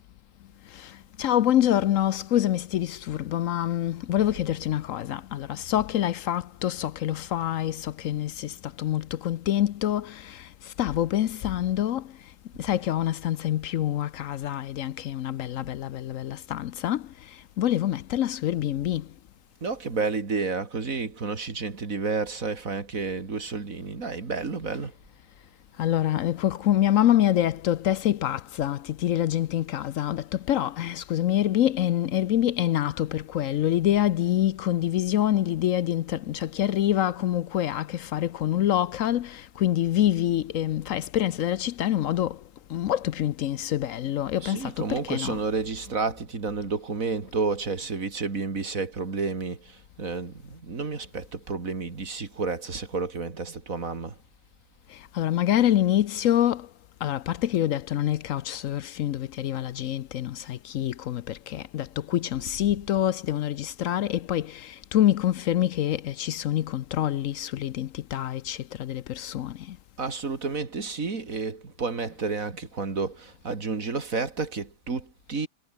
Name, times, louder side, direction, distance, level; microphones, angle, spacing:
voice 1, 0.7-12.3 12.6-19.1 25.8-42.4 42.7-45.4 54.9-56.7 57.0-69.8, left 12 dB, 70° left, 1.0 m, -26 dB
voice 2, 19.6-24.9 44.4-54.2 70.0-75.5, right 4 dB, 65° right, 3.0 m, -31 dB
omnidirectional pair, 1.5 m